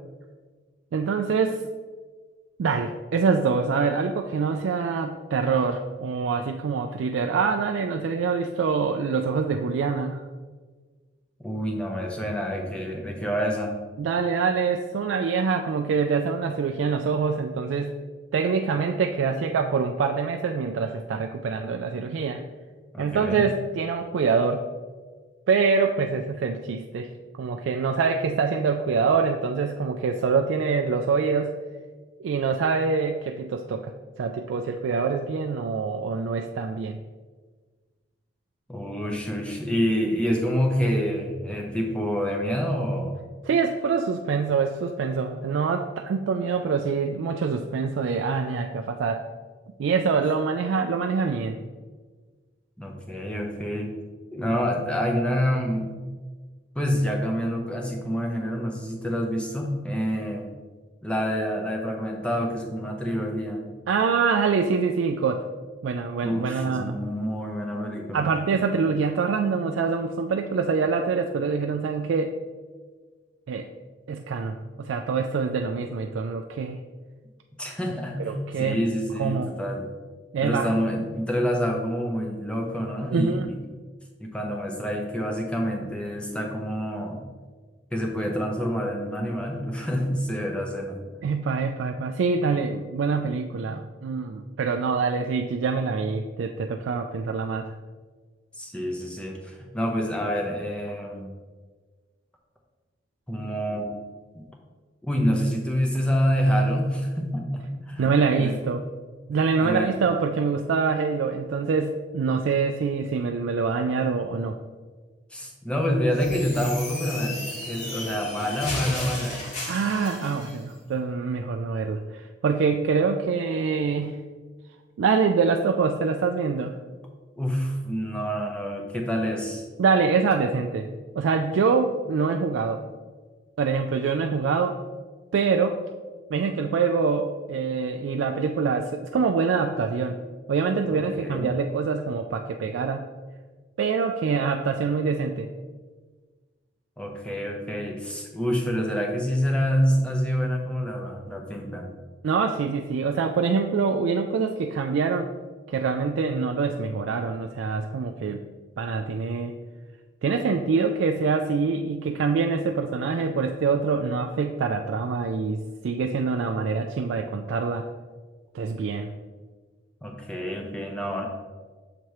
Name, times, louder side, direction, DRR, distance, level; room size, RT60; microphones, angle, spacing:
voice 1, 0.9-1.6 2.6-10.2 14.0-17.9 18.3-22.4 23.0-24.6 25.5-27.1 27.4-31.6 32.2-33.9 34.2-37.0 43.5-49.3 49.8-51.6 63.9-65.5 65.8-67.0 68.1-72.4 73.5-73.7 74.1-76.8 78.2-78.8 79.2-79.5 80.3-80.7 83.1-83.5 91.2-97.7 108.0-108.8 109.3-114.6 119.7-124.2 125.0-126.8 129.8-130.9 131.2-132.8 133.6-134.8 135.3-135.8 136.3-140.2 140.5-143.1 143.8-145.5 152.2-155.3 155.7-158.4 158.8-159.5 160.2-167.9 168.5-169.1, right 5 dB, 85° right, 4 dB, 0.3 m, -25 dB
voice 2, 11.4-13.8 22.9-23.5 38.7-43.2 52.8-53.9 54.3-56.0 56.7-60.5 61.0-63.6 66.2-68.3 77.5-79.9 80.4-83.6 84.2-87.2 87.9-91.0 98.6-101.3 103.3-104.0 104.3-104.5 105.0-108.0 108.3-108.5 109.3-110.0 115.3-119.4 127.4-129.6 140.9-141.6 147.0-151.9 170.0-171.2, equal, 5° left, 0 dB, 0.7 m, -27 dB
sound 1, 116.1-120.6, left 1 dB, 40° left, 1.3 m, -34 dB
6.7 x 3.0 x 4.7 m, 1.4 s
head